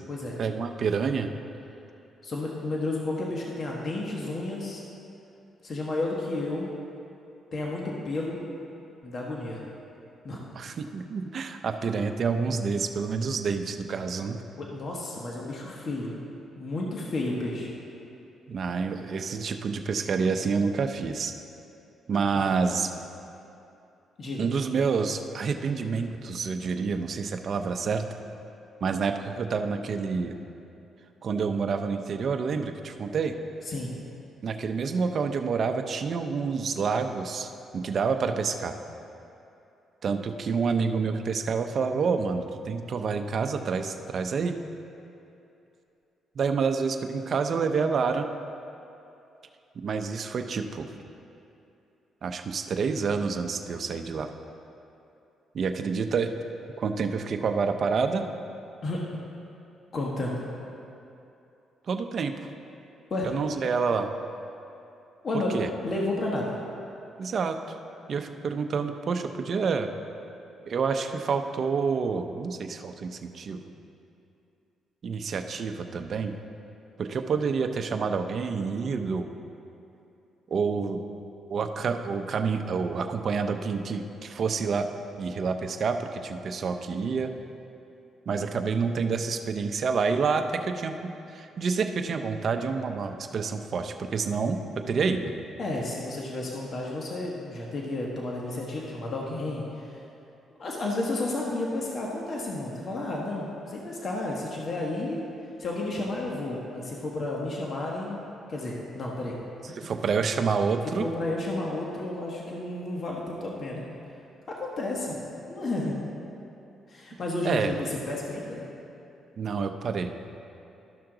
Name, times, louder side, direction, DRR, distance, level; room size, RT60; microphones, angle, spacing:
voice 1, 0.4-1.3 10.5-14.4 18.5-21.3 22.1-22.9 24.4-28.1 28.8-30.3 31.2-33.3 34.4-38.7 40.0-44.6 46.4-48.3 49.8-50.9 52.2-54.3 55.5-56.3 56.8-58.3 61.9-62.4 63.2-64.1 65.3-65.7 67.2-67.8 68.1-69.9 70.6-73.6 75.0-76.4 77.0-79.3 80.5-81.0 81.5-84.9 85.2-87.3 88.3-95.3 109.8-111.1 117.4-117.7 119.4-120.1, right 5 dB, 50° right, 7 dB, 0.6 m, -28 dB
voice 2, 2.2-4.8 5.6-6.7 7.5-8.4 9.0-9.6 10.2-10.5 14.6-16.2 16.6-17.7 24.2-24.5 33.7-33.9 58.8-59.0 59.9-60.5 63.1-63.3 65.2-65.5 65.8-66.6 95.6-99.9 100.6-105.2 105.6-108.2 108.5-109.3 109.7-109.8 111.0-113.8 114.5-115.2 115.5-116.0 116.9-118.6, left 2 dB, 45° left, -3 dB, 1.2 m, -32 dB
12.5 x 5.8 x 3.8 m, 2.7 s
cardioid pair, 90°, 0 cm